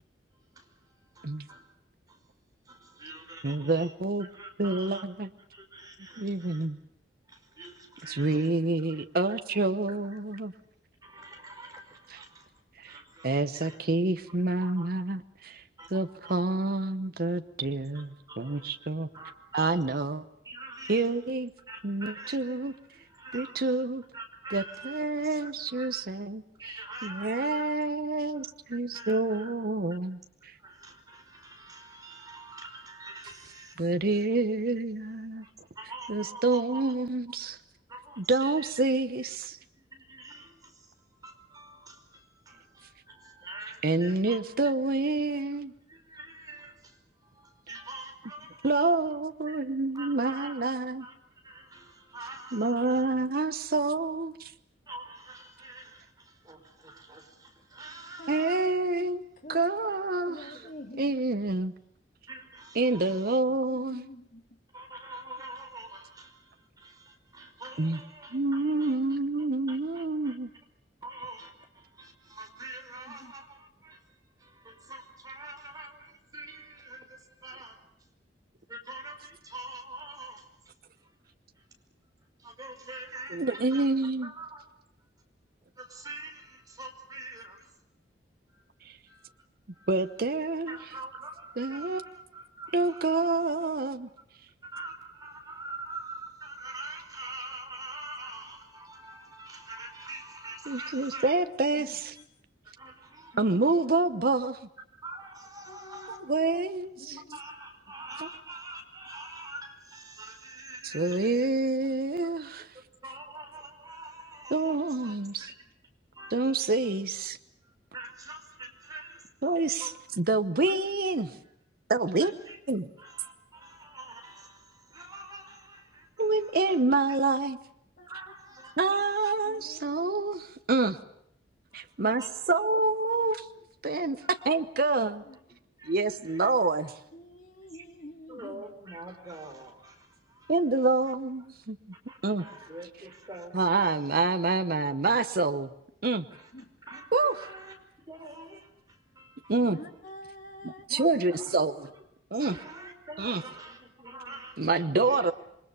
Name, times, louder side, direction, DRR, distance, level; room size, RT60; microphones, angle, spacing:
voice 1, 0.5-1.7 2.1-2.2 2.6-3.9 4.2-5.1 5.5-6.6 7.3-8.5 8.8-9.0 9.6-9.7 11.0-12.5 12.8-13.8 14.6-14.9 15.8-16.4 17.9-18.8 19.1-20.1 20.4-21.2 21.7-23.9 24.1-26.0 26.6-27.8 28.3-28.4 28.9-29.5 29.9-30.0 30.6-33.8 34.1-34.3 35.4-36.9 37.9-38.7 39.2-39.3 39.6-44.4 45.3-45.4 45.9-48.7 49.5-49.6 49.9-50.7 51.0-51.1 51.4-53.1 53.4-53.5 54.9-58.7 60.3-60.7 62.3-63.4 64.7-69.0 69.7-70.3 71.0-74.0 74.4-77.8 78.7-81.1 82.4-83.9 84.2-84.6 85.8-87.7 88.5-88.6 89.1-89.3 89.7-90.1 90.6-93.3 94.7-101.3 102.1-102.2 102.8-103.8 105.0-106.2 107.3-111.9 112.2-112.5 112.7-115.6 116.1-116.9 117.6-120.0 120.6-120.7 122.2-122.6 123.0-126.8 128.1-129.3 131.7-132.3 134.2-134.3 135.8-136.5 137.7-137.8 138.3-140.6 142.1-144.0 146.3-146.5 146.9-147.8 148.1-149.5 150.9-151.8 152.4-155.3, right 2 dB, 20° right, 3 dB, 5.1 m, -45 dB
voice 2, 3.4-4.3 4.6-5.3 6.2-6.8 8.1-10.5 12.8-13.0 13.2-15.6 15.9-19.1 19.5-20.2 20.9-21.5 21.8-22.7 23.3-24.0 24.5-26.4 27.0-30.5 33.8-35.4 36.1-37.6 38.2-39.6 43.8-45.7 48.6-51.0 52.5-54.5 58.3-59.2 59.5-60.4 61.0-61.7 62.8-64.0 67.8-68.0 68.3-70.5 83.3-84.3 88.8-89.0 89.9-90.8 91.6-92.0 92.7-94.1 100.7-102.1 103.4-104.6 106.3-107.2 110.8-112.7 114.5-115.5 116.3-117.4 119.4-121.3 121.9-122.3 122.7-122.9 126.2-127.6 128.8-131.0 131.7-132.2 132.5-133.4 133.8-135.2 135.8-136.9 140.5-141.8 142.2-142.4 143.5-145.7 146.0-146.3 147.1-147.5 149.5-149.8 150.9-151.9 152.3-152.6 153.2-153.4 154.6-155.3, right 3 dB, 55° right, 10 dB, 1.0 m, -27 dB
voice 3, 58.2-59.9 60.1-61.1 61.7-62.0 63.5-64.6 73.0-73.3 101.4-102.3 103.3-104.3 105.7-107.4 128.0-128.3 129.4-130.3 135.2-135.6 137.1-138.7 146.5-146.7 149.5-151.3 151.5-151.8, left 1 dB, 50° left, 5 dB, 2.9 m, -48 dB
28.0 x 23.5 x 6.9 m, 0.73 s
head